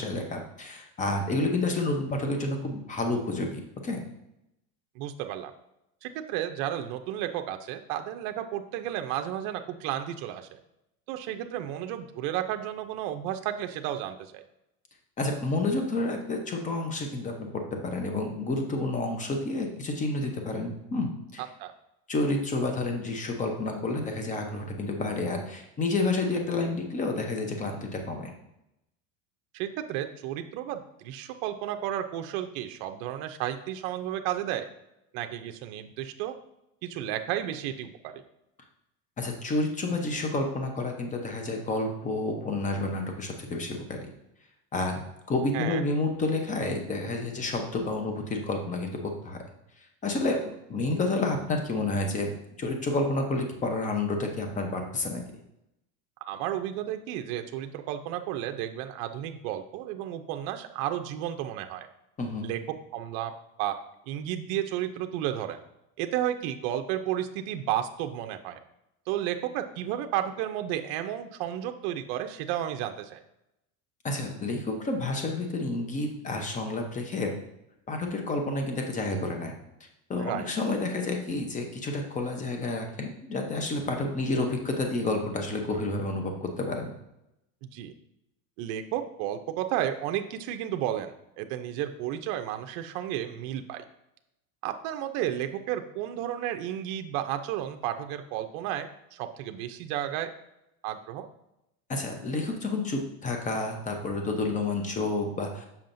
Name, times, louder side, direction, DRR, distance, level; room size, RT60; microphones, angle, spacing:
voice 1, 0.0-4.0 15.2-21.4 22.1-28.3 39.2-44.1 44.7-45.0 45.3-49.4 50.0-52.3 52.6-55.2 62.2-62.5 74.0-77.3 77.9-79.5 80.1-86.9 101.9-105.7, left 2 dB, 20° left, 4 dB, 0.8 m, -30 dB
voice 2, 5.0-5.5 6.0-10.5 11.1-14.4 21.6-21.7 29.5-34.6 35.1-36.3 36.8-38.2 45.5-45.8 56.2-61.9 62.4-62.6 62.9-63.3 63.6-63.7 64.1-65.6 66.0-68.6 69.1-73.2 80.2-80.5 87.6-87.9 88.6-93.8 94.6-100.3 100.8-101.3, right 11 dB, 60° right, 6 dB, 0.6 m, -32 dB
7.2 x 5.6 x 2.6 m, 0.85 s
cardioid pair, 150°, 42 cm